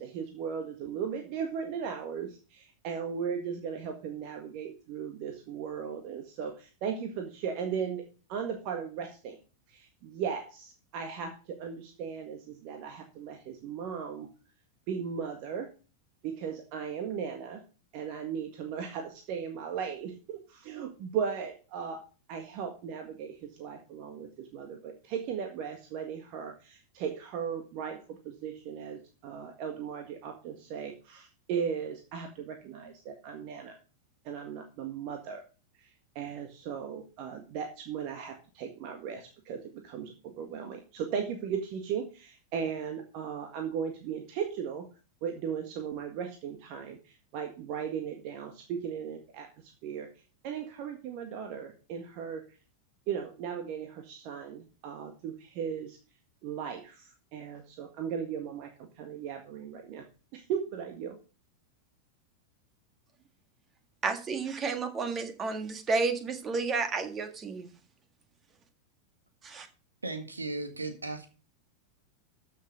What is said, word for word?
that his world is a little bit different than ours. And we're just going to help him navigate through this world. And so thank you for the share. And then on the part of resting, yes, I have to understand is, is that I have to let his mom be mother because I am Nana and I need to learn how to stay in my lane. But uh, I help navigate his life along with his mother. But taking that rest, letting her take her rightful position, as uh, Elder Margie often say, is I have to recognize that I'm Nana and I'm not the mother. And so uh, that's when I have to take my rest because it becomes overwhelming. So thank you for your teaching. And uh, I'm going to be intentional with doing some of my resting time, like writing it down, speaking in an atmosphere, and encouraging my daughter in her, you know, navigating her son uh, through his life. And so I'm going to yield my mic. I'm kind of yabbering right now, but I yield. I see you came up on Miss on the stage, Miss Leah. I yield to you. Thank you. Good afternoon.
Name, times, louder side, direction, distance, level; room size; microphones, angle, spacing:
voice 1, 0.0-9.4 9.7-14.3 14.9-15.7 16.2-17.6 17.9-22.0 22.3-33.8 34.2-35.4 35.8-35.9 36.1-44.9 45.2-50.1 50.4-52.4 53.1-56.0 56.4-60.0 60.3-61.2, right 7 dB, 45° right, 1.7 m, -37 dB
voice 2, 64.0-67.7 69.4-69.7, right 4 dB, 25° right, 1.8 m, -31 dB
voice 3, 70.0-71.3, right 2 dB, 80° right, 1.7 m, -36 dB
13.5 x 6.4 x 5.0 m
figure-of-eight pair, 90°, 0 cm